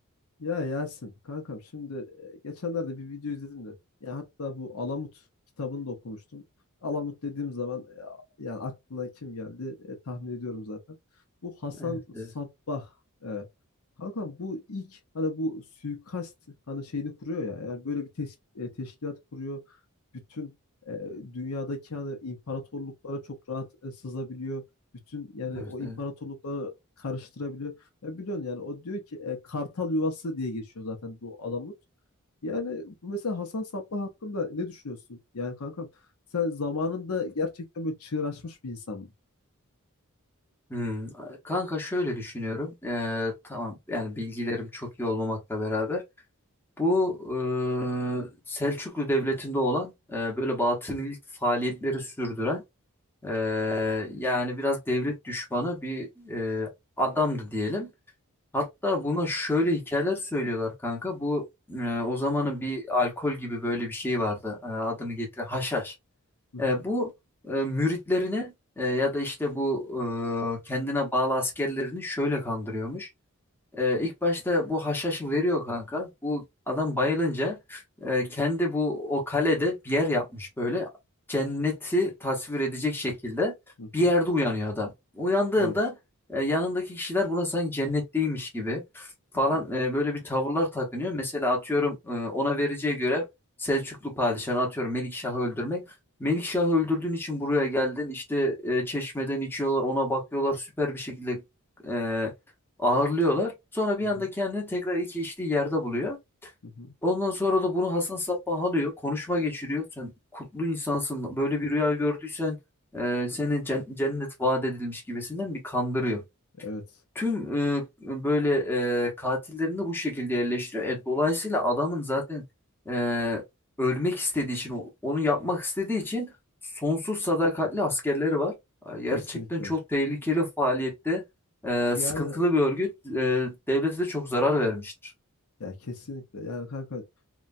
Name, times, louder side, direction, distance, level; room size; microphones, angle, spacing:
voice 1, 0.4-3.8 4.0-5.1 5.6-6.4 6.8-10.8 11.4-12.9 13.2-13.5 14.0-16.3 16.7-19.6 20.3-20.5 20.9-24.6 25.1-27.8 28.0-31.7 32.4-35.9 36.3-39.1 66.5-66.8 83.8-84.1 85.6-85.7 89.5-89.6 104.0-104.3 106.6-106.9 116.6-116.8 129.1-129.7 132.0-132.4 135.6-137.0, left 3 dB, 75° left, 0.7 m, -34 dB
voice 2, 11.8-12.3 25.5-26.0 40.7-46.0 46.8-52.6 53.2-56.7 57.0-57.9 58.5-65.9 66.6-67.1 67.4-73.1 73.7-80.9 81.3-83.5 83.9-85.9 86.3-89.1 89.3-93.2 93.6-95.8 96.2-101.4 101.8-102.3 102.8-106.5 107.0-112.6 112.9-116.2 117.1-122.4 122.9-123.4 123.8-126.3 126.6-128.6 128.8-131.2 131.6-135.1, left 1 dB, 10° left, 0.8 m, -28 dB
2.8 x 2.2 x 2.5 m
head